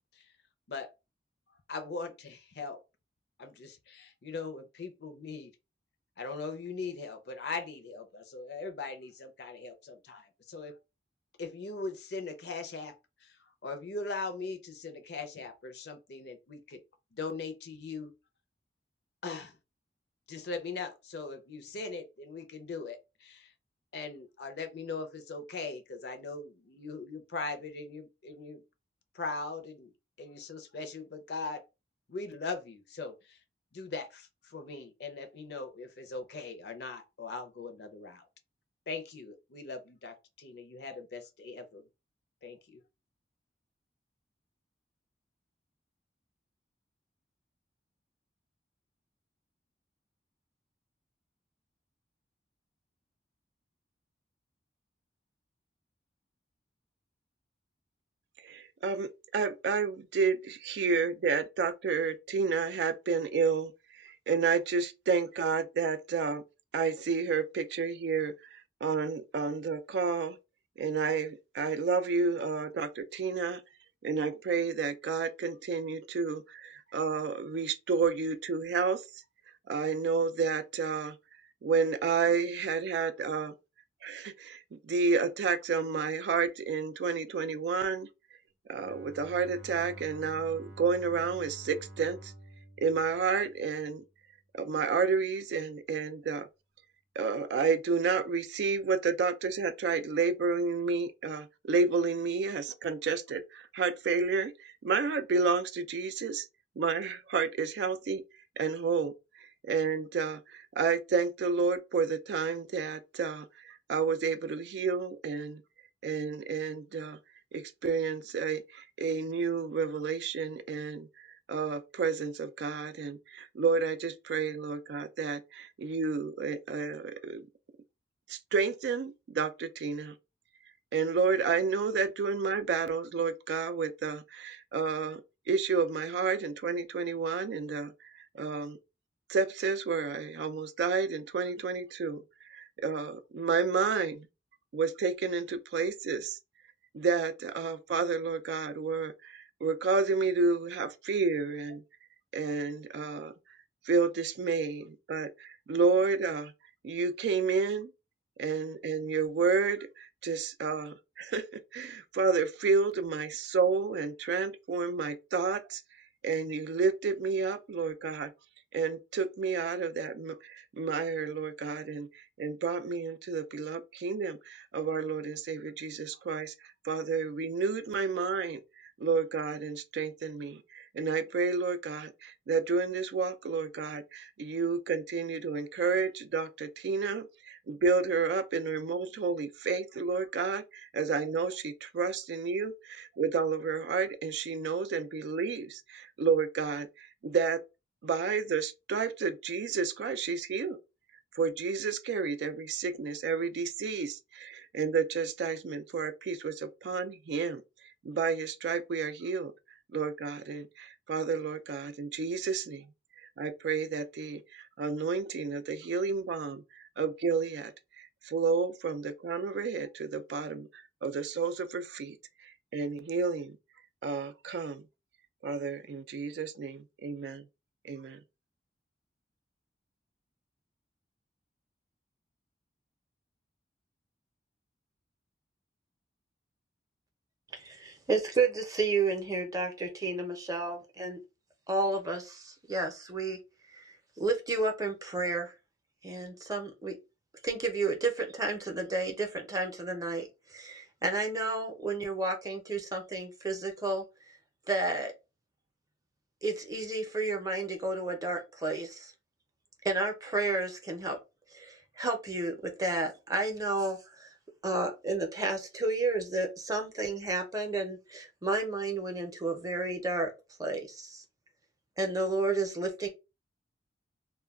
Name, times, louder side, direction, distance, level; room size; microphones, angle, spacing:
voice 1, 1.7-2.8 3.4-5.5 6.2-10.8 11.4-16.8 17.1-18.1 19.2-19.5 20.3-23.5 23.9-28.6 29.1-29.9 30.2-31.7 32.1-33.4 33.7-38.2 38.9-41.9 42.4-42.8, left 4 dB, 65° left, 0.5 m, -40 dB
voice 2, 58.4-66.4 66.7-70.4 70.8-73.6 74.0-79.2 79.7-81.2 81.6-83.5 84.0-88.1 88.7-92.3 92.8-94.0 94.5-96.5 97.2-106.5 106.8-108.2 108.6-115.6 116.0-117.2 117.5-127.5 128.3-130.1 130.9-135.2 135.5-138.8 139.3-144.3 144.7-146.4 146.9-151.8 152.3-153.3 153.8-156.5 156.8-157.9 158.4-161.4 161.7-165.8 166.2-168.3 168.7-176.5 176.8-197.6 198.0-200.8 201.4-207.6 208.0-209.5 209.9-212.9 213.2-223.6 224.0-224.8 225.4-227.5 227.8-228.2, right 5 dB, 70° right, 0.3 m, -30 dB
Bowed string instrument, 88.8-94.0, right 1 dB, 85° right, 0.7 m, -50 dB
voice 3, 237.5-241.2 241.7-243.4 243.7-245.5 246.0-247.0 247.4-254.0 254.7-255.1 256.4-259.1 259.8-261.2 261.5-264.3 264.6-270.3 270.6-271.2 272.0-273.1, right 3 dB, 20° right, 0.6 m, -31 dB
2.2 x 2.2 x 3.4 m
head